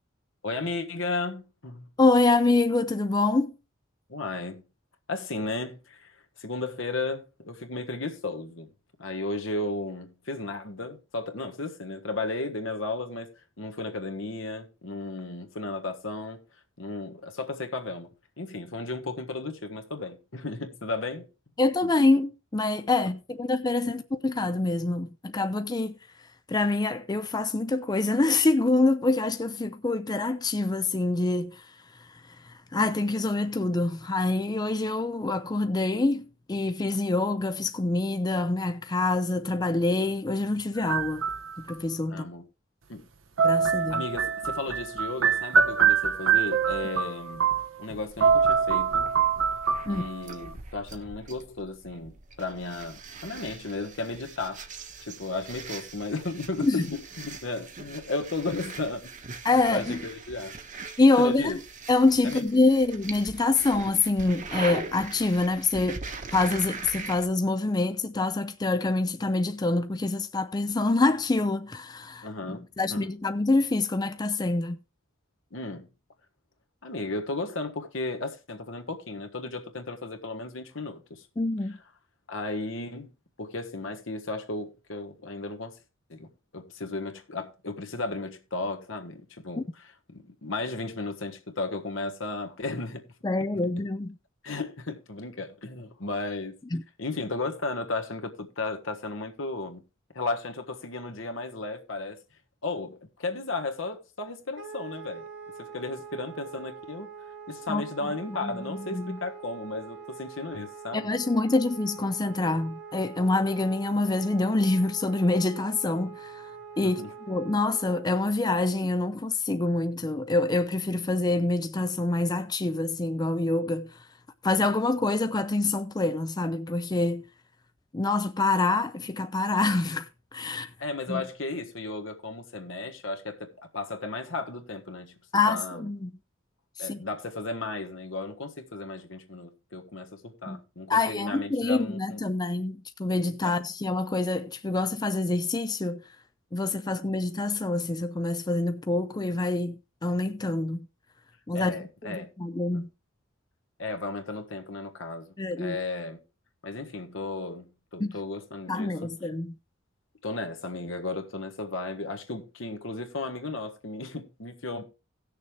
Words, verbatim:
Oi, amiga. Oi, amigo, tudo bom? Uai, assim, né? Segunda-feira eu fico meio preguiçoso. Aí hoje eu fiz nada. Só tra- Não, precisa ser, né? Trabalhei, dei minhas aulas, mas não fui na academia, não fui na natação, não... só passei com a Velma. Enfim, foi um dia um pouco improdutivo, mas tô bem. Você tá bem? Eu tô bem, mas é, segunda-feira é sempre complicado mesmo. Acaba que, pra mim, eu faço muita coisa na segunda, porque eu acho que eu fico hiperativa, assim, de, ai, tem que resolver tudo. Aí hoje eu acordei e fiz yoga, fiz comida, arrumei a casa, trabalhei. Hoje eu não tive aula. O professor tá, Amo. graças a Deus. Amiga, você falou disso de yoga, sabe o que eu comecei a fazer? É um negócio que eu nunca tinha feito. Hum. E tô achando muito gostoso, assim, pra minha, pra minha mente mesmo, que é meditar. Tipo, eu acho meio tosco, mas é, eu tô gostando. Eu acho É, que é. Yoga é um tipo de meditação, assim, é, ativa, né? Você faz, os- você faz os movimentos e tal, só que teoricamente você está meditando, porque você está pensando naquilo. Aham. Você acha Hum. meditar muito difícil, como é que tá sendo? Hum. Amiga, eu tô gostando porque, assim, eu tô fazendo pouquinho, né? Todo dia eu tô tentando fazer pelo menos vinte minutos. Uhum. Aí, porque assim, mais que isso, eu acho que eu, que eu ainda não consigo. Eu preciso ver meu, Tik- a- eu preciso abrir meu TikTok, sabe? Tipo, mais de vinte minutos sem TikTok eu começo a perder. Sério? Tô brincando. Mas, enfim, tô gostando. Eu tô achando que eu tô, tá, tá sendo muito relaxante. Eu tô seguindo o dia mais leve, parece. Ou, que é bizarro, é só, só respiração, né, velho? Você fica ali respirando, pensando naquilo, e sua mente dá uma limpada. Não sei explicar como, mas eu tô sentindo isso, Eu sabe? acho muito difícil concentrar. É, Uma amiga minha uma vez me deu um livro sobre meditação. E, tipo, nossa, é uma viagem, eu não consigo muito. Eu, eu prefiro fazer meditação mais ativa, assim, igual yoga. Fazer alguma coisa com a atenção plena, sabe? Porque, nossa, parar e ficar parado. É, mas eu acho que é isso. O yoga, como você mexe, eu acho que até- passa até mais rápido o tempo, né? Tipo, você Ah, tá. sim. É, Sim. dá pra você fazer mais, né? Igual eu não consigo fazer mais de vinte minutos, porque eu começo a surtar. Não Ah, e consigo, é minha um mente já treino, não. né, não- também. Tipo, meditar, É. acho que é uma coisa, tipo, igual você faz exercício, você faz com meditação, assim, você começa fazendo pouco e vai aumentando. Mas acho que É, é. É, vai aumentando o tempo, né, no caso. É, mas enfim, tô, tô, tô gostando tá disso. nessa. Tô nessa, amiga. Agora eu tô nessa vibe. Acho que, o- que inclusive foi um amigo nosso que me, me enfiou.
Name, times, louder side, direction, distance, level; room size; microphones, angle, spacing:
voice 1, 0.4-1.9 4.1-4.6 5.1-8.7 9.0-13.3 13.6-16.4 16.8-18.1 18.4-21.3 21.8-21.9 42.1-42.5 42.9-43.1 43.9-47.4 47.8-49.1 49.9-54.6 55.0-59.1 59.7-60.5 61.2-61.6 62.2-62.4 72.2-73.1 75.5-75.9 76.8-81.3 82.3-83.1 83.4-85.8 86.1-93.1 94.4-96.6 97.0-99.8 100.1-102.2 102.6-105.2 105.6-107.1 107.5-111.2 116.8-117.1 130.8-135.1 135.5-135.9 136.8-142.2 143.4-143.5 151.5-152.3 152.7-152.8 153.8-156.2 156.6-157.7 157.9-159.1 160.2-164.9, left 3 dB, 75° left, 1.5 m, -34 dB
voice 2, 2.0-3.5 21.6-25.9 26.5-41.2 41.7-42.2 43.4-44.0 49.9-50.0 56.6-56.9 59.4-60.0 61.0-61.6 61.9-66.0 66.3-74.8 81.4-81.8 89.6-89.7 93.2-94.2 96.7-96.8 107.7-107.8 108.3-109.2 110.9-116.5 116.8-117.0 117.3-124.0 124.4-127.2 127.9-130.7 131.1-131.2 135.3-136.1 136.8-137.0 140.5-140.6 140.9-146.0 146.5-150.9 151.5-151.7 152.0-152.9 155.4-155.8 158.0-158.1 158.7-159.5, left 2 dB, 20° left, 0.4 m, -26 dB
sound 1, 40.8-41.7 43.4-48.0 48.2-50.3, right 6 dB, 80° right, 0.9 m, -24 dB
sound 2, 48.1-67.3, right 4 dB, 40° right, 1.1 m, -41 dB
Wind instrument woodwind instrument, 104.6-118.0, right 6 dB, 65° right, 1.7 m, -44 dB
17.0 x 6.7 x 3.3 m
head